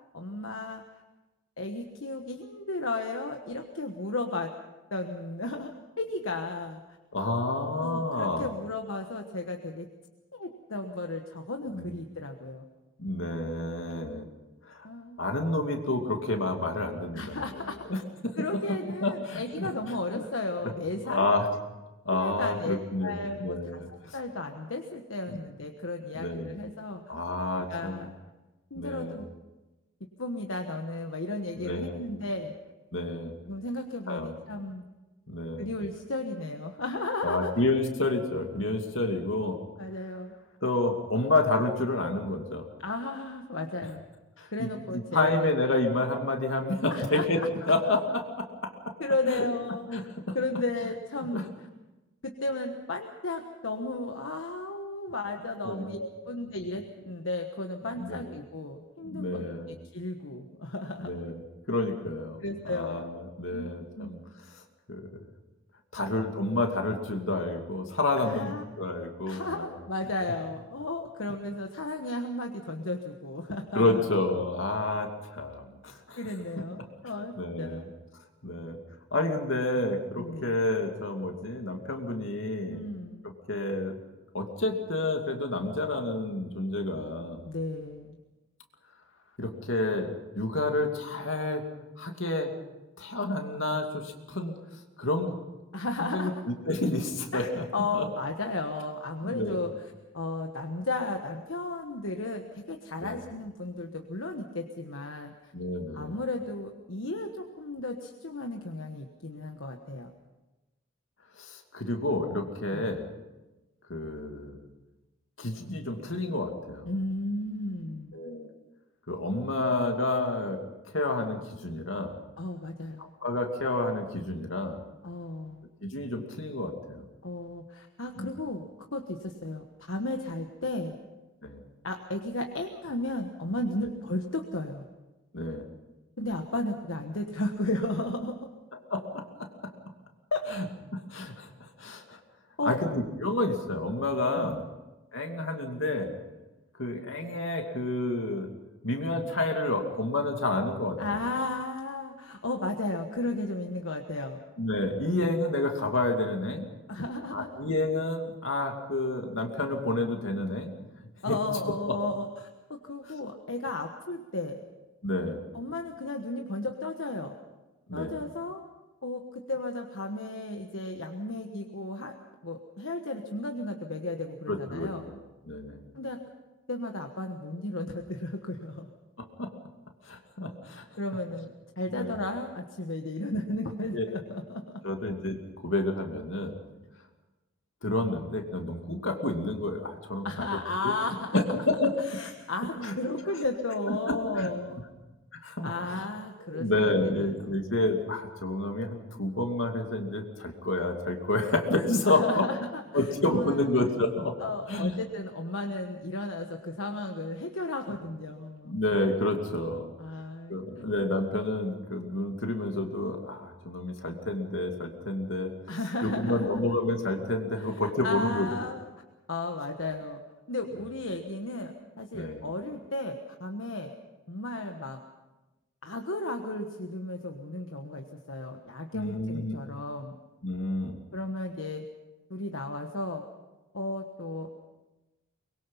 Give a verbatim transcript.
"엄마 애기 키우기 힘들어요?" 이렇게 물어봤던 혜기가 어 그렇게 아. 물어봐서 제가 되게 특이했던 거를 적어 놓은 글이 음. 있더라고요. 네. 아. 아는 놈이 또 그렇게 막 말을 안 듣는다는 거. 그러기에는 아기가 너무 어렸어요. 네 살? 아. 혜리가 아 네 그렇군요. 살 뭐 네. 다섯 살도 안 됐을 음. 때였는데 그런 네. 이야기를 해서 아 참. 제가 "힘들어도 네. 기쁨이다 너는." 막 이런 얘기를 네. 했는데 네. 지금 생각해 보니 참. 참 네. 그리울 시절이네요. 아 미운 시절이죠. 미운 시절이고 맞아요. 또 엄마 다룰 줄은 아는 거죠. 아 맞아요. 그래 이 놓고 이 제가 타임에 내가 이 말 한마디 하면 되겠다. 그러네요. 그런데 참 그때는 반짝 너무 '아우 맞아. 너무 네. 예쁜데.' 이랬는데 그거는 네. 반짝이고 힘든 건 되게 네. 길고. 네. 그러니까요. 그랬어요. 아 네. 참 음. 그 다룰 엄마 다룰 줄도 알고 살아남는 아. 법도 알고 뭐. 맞아요. 어 그러면서 사랑의 한마디 던져 주고. 그렇죠. 아 참. 그랬네요. 아 네. 진짜. 네. 아니 근데 네. 그렇게 저 뭐지 남편분이 음. 그렇게 어쨌든 그래도 남자라는 존재가 네. 이렇게 '육아를 잘하게 태어났나.' 좀 싶은 그런 생각이 들 때는 있어요. 어 맞아요. 아무래도 네. 어 남자 남편들은 되게 네. 잘하시는 분들도 물론 있겠지만 네네. 아무래도 일에 쪼끔 더 치중하는 경향이 있기는 한 것 같아요. 그리고 음. 이렇게 그 기준이 좀 틀린 것 같아요. 음. 네. 그 엄마가 케어하는 기준이랑 어 맞아요. 아빠가 케어하는 기준이랑 어. 그 기준이 좀 틀린 것 같아요. 어. 아 음. 그리고 그것도 있었어요. 밤에 잘 때 네. 아 아기가 "엥." 하면 엄마는 눈을 벌떡 떠요. 네. 근데 아빠는 그게 안 되더라고요. 아 어. 근데 이런 건 있어요. 엄마가 음. "엥." 하는데 그 "엥의" 그 미묘한 차이를 어 엄마는 잘 아는 것 같아요. 아. 어 맞아요. 그런 게 좀 있는 것 같아요. 네. 이 "엥은 내가 가 봐야 되는 엥." 아 이 "엥은" 아 그 남편을 보내도 되는 "엥." 있죠. 어어어어어. 어 그리고 애가 아플 때 네. 엄마는 그냥 눈이 번쩍 떠져요. 네. 떠져서 어 그때마다 밤에 이제 약 먹이고 하 뭐 해열제를 중간중간 또 먹여야 되고 그렇죠, 그러잖아요. 그렇죠. 네네. 근데 그때마다 아빠는 못 일어나더라고요. 그러면은 "잘 네. 자더라." 아침에 이제 일어나는 거죠. 이게 저도 인제 고백을 하면은 들었는데 그냥 눈 꾹 감고 있는 거예요. '아 저런 자도 되고?' 아. 아 그렇군요 또. 아 그럴 네. 수도 예 있겠네요. 이제 '아 저놈이 한 두 번만 해서 인제 잘 거야, 잘 거야.' 하면서 버텨보는 그거는 거죠. 어 어쨌든 엄마는 일어나서 그 상황을 해결하거든요. 네 그렇죠. 아. 그 네 남편은 그 물 들으면서도 '아 저놈이 잘 텐데, 잘 텐데. 요것만 넘어가면 잘 텐데.' 하고 버텨보는 거죠. 아. 아 맞아요. 근데 네. 우리 아기는 사실 네. 어릴 때 밤에 정말 막 아글아글 지르면서 우는 경우가 있었어요 음. 야경증처럼. 음. 그러면 이제 둘이 나와서 어 또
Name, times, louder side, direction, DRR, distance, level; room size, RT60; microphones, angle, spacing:
voice 1, 0.1-1.0 1.6-4.5 4.9-6.8 7.8-9.9 10.3-12.6 14.8-15.2 17.1-17.8 18.4-21.3 22.1-27.0 27.7-28.1 28.7-29.3 30.2-32.5 33.5-34.8 35.6-37.5 39.8-40.3 42.8-44.0 44.5-45.5 46.9-48.2 49.0-50.0 50.3-51.5 52.2-61.2 62.4-63.1 63.5-63.7 64.0-64.2 68.2-68.7 69.3-74.0 76.2-77.9 80.1-80.6 82.7-83.3 87.4-88.2 95.7-96.4 97.3-99.7 100.1-105.5 105.9-110.1 112.7-113.0 116.9-118.1 122.4-123.1 125.0-125.6 127.2-128.6 128.9-130.9 131.8-134.8 136.2-138.4 140.3-140.5 142.6-142.8 144.4-144.7 151.0-154.4 156.9-157.5 161.2-164.6 165.5-167.3 167.9-168.6 169.0-172.2 172.4-175.1 175.9-176.2 176.7-178.9 181.0-184.8 190.2-191.4 192.1-194.9 195.6-196.7 197.0-197.6 202.0-203.7 204.4-208.7 210.0-210.6 215.7-216.6 217.6-218.8 219.3-220.2 220.5-223.9 224.3-225.0 225.8-230.2 231.1-231.8 232.3-233.2 233.7-234.5, left 2 dB, 90° left, 4 dB, 1.4 m, -34 dB
voice 2, 7.1-8.5 11.7-11.9 13.0-14.3 14.7-14.9 15.2-17.4 17.9-18.0 18.2-18.4 19.0-19.7 20.1-20.2 21.1-21.5 22.0-24.1 26.1-26.6 27.1-28.1 28.8-29.2 31.6-32.1 32.9-33.3 34.1-34.3 35.3-35.7 37.2-39.6 40.6-42.7 44.4-47.4 47.7-48.9 49.3-49.4 49.9-50.4 51.3-51.4 55.6-55.8 58.0-58.2 59.0-59.7 61.0-61.4 61.7-64.2 64.9-65.0 65.9-69.7 73.7-76.2 77.4-77.9 78.4-78.8 79.1-82.8 83.5-84.0 84.3-87.4 89.4-90.1 90.3-91.6 92.0-92.5 93.0-94.5 95.0-95.3 96.0-97.6 97.9-98.0 99.2-99.6 103.0-103.2 105.5-106.2 111.4-113.1 113.9-114.6 115.4-116.9 118.1-118.5 119.1-120.6 120.9-122.2 123.0-124.8 125.8-127.0 128.1-128.3 131.4-131.6 133.8-133.9 135.3-135.6 138.9-139.2 140.6-140.7 140.9-142.2 142.6-144.6 145.1-146.1 146.8-148.5 148.8-151.2 154.6-156.7 157.3-160.8 161.3-161.4 165.0-165.4 167.9-168.2 174.5-175.2 175.5-175.8 179.2-179.5 180.0-180.8 181.9-182.1 183.9-184.0 184.8-186.6 187.8-190.5 190.8-190.9 191.3-191.9 192.8-192.9 193.9-194.5 195.4-196.0 196.4-202.4 202.9-204.4 204.7-205.0 208.6-209.9 210.5-218.5 222.1-222.4 228.9-229.6 230.4-231.0, left 2 dB, 75° left, 3 dB, 2.7 m, -29 dB
24.0 x 22.0 x 5.7 m, 1.1 s
head